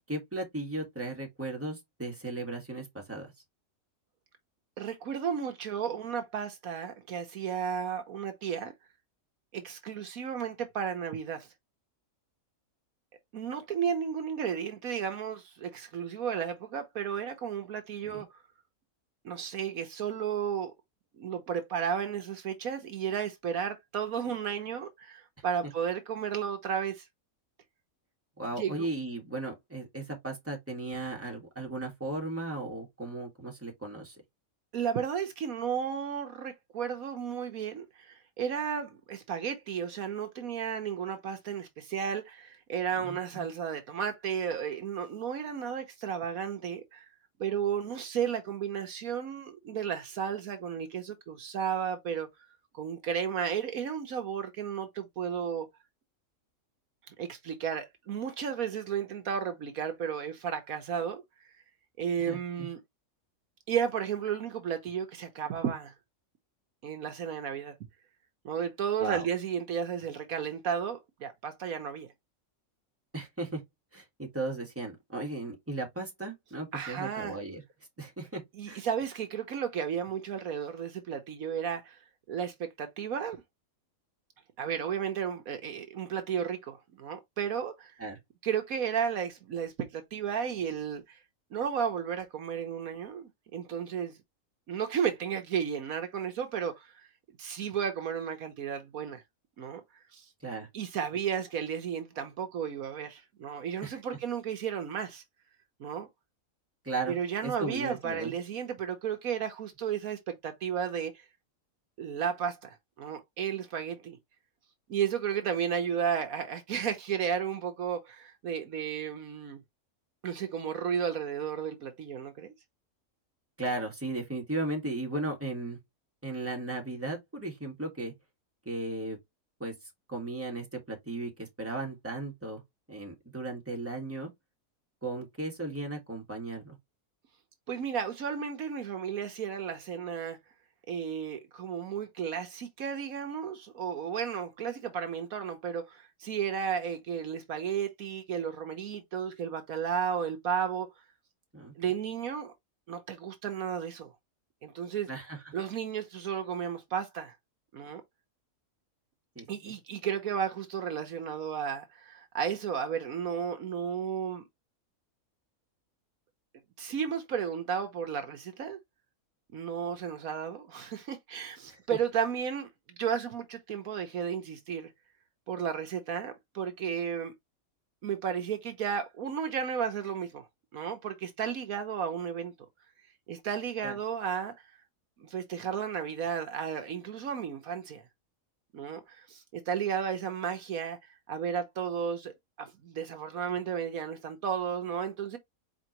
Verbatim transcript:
¿Qué platillo trae recuerdos de celebraciones pasadas? Recuerdo mucho una pasta que hacía una tía exclusivamente para Navidad. No tenía ningún ingrediente, digamos, exclusivo de la época, pero era como un platillo, Okey. no sé, que solo lo preparaba en esas fechas y era esperar todo un año para poder comerlo otra vez. Guau. Oye, Llegó y bueno, ¿e esa pasta tenía algu alguna forma o cómo cómo se le conoce? La verdad es que no recuerdo muy bien. Era espagueti, o sea, no tenía ninguna pasta en especial, era una Ah. salsa de tomate, eh, no no era nada extravagante, pero no sé, la combinación de la salsa con el queso que usaba, pero con crema, era era un sabor que no te puedo explicar. Muchas veces lo he intentado replicar, pero he fracasado. Okey. Em, y era, por ejemplo, el único platillo que se acababa en la cena de Navidad, ¿no? De todos, al Guau. día siguiente, ya sabes, el recalentado, ya, pasta ya no había. Y todos decían: "Oye, ¿y la pasta?". "No, pues ya se acabó Ajá. ayer". Este Y y, ¿sabes qué? Creo que lo que había mucho alrededor de ese platillo era la expectativa. A ver, obviamente era un, eh eh, un platillo rico, ¿no? Pero Claro. creo que era la ex la expectativa y el: "No lo voy a volver a comer en un año, entonces, no que me tenga que llenar con eso, pero sí voy a comer una cantidad buena", ¿no? Claro. Y sabías que al día siguiente tampoco iba a haber, ¿no? Y yo no sé por qué nunca hicieron más, ¿no? Claro, Pero ya no eso hubiera había sido para el bueno. día siguiente, pero creo que era justo esa expectativa de la pasta, ¿no? El espagueti. Y eso creo que también ayuda a a que a crear un poco de de, mm, no sé, como ruido alrededor del platillo, ¿no crees? Claro, sí, definitivamente. Y bueno, en en la Navidad, por ejemplo, que que, pues, comían este platillo y que esperaban tanto en durante el año, ¿con qué solían acompañarlo? Pues mira, usualmente en mi familia sí era la cena, eh, como muy clásica, digamos, o o bueno, clásica para mi entorno, pero sí era, eh, que el espagueti, que los romeritos, que el bacalao, el pavo. Ah, De okey. niño no te gusta nada de eso. Entonces, los niños, pues, solo comíamos pasta, ¿no? Sí, Y sí, sí. y y creo que va justo relacionado a a eso. A ver, no no sí hemos preguntado por la receta, no se nos ha dado, pero también yo hace mucho tiempo dejé de insistir por la receta, porque me parecía que ya, uno ya no iba a ser lo mismo, ¿no? Porque está ligado a un evento, está Claro. ligado a festejar la Navidad, a incluso a mi infancia, ¿no? Está ligado a esa magia, a ver a todos, af desafortunadamente, ya no están todos, ¿no? Entonces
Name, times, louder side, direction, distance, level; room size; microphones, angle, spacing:
voice 1, 0.1-3.3 18.0-18.2 28.4-34.2 43.0-43.4 62.3-62.7 69.0-69.2 73.1-73.6 73.9-77.6 78.0-78.8 88.0-88.2 100.4-100.7 103.8-104.0 106.8-107.2 107.4-108.3 123.6-125.8 126.2-128.1 128.7-129.2 129.6-129.8 130.1-132.6 132.9-134.3 135.0-136.8 151.5-151.7 155.1-155.5 159.4-159.7 171.7-171.8 183.8-184.0, right 2 dB, 10° right, 1.8 m, -36 dB
voice 2, 4.8-8.7 9.5-11.5 13.3-18.3 19.2-20.7 21.2-27.1 28.6-28.9 34.7-47.0 47.4-52.3 52.7-55.7 57.2-61.2 62.0-62.8 63.7-65.9 66.8-67.7 68.4-72.1 76.7-77.4 78.6-82.0 82.3-83.4 84.6-87.9 88.4-91.2 91.5-94.2 94.7-96.9 97.4-99.2 99.6-99.8 100.1-100.2 100.7-105.2 105.8-106.1 107.1-111.2 112.0-114.2 114.9-119.6 120.2-122.5 137.7-140.4 140.9-150.9 151.8-152.5 152.9-154.1 154.6-155.1 155.5-157.3 157.7-158.0 159.5-164.4 166.8-168.8 169.5-172.7 173.0-174.9 175.5-177.3 178.0-180.5 180.7-182.5 183.3-184.5 185.2-188.0 188.7-191.0 191.3-192.3 192.6-195.4, right 8 dB, 75° right, 1.4 m, -33 dB
4.5 x 3.8 x 3.0 m
omnidirectional pair, 1.5 m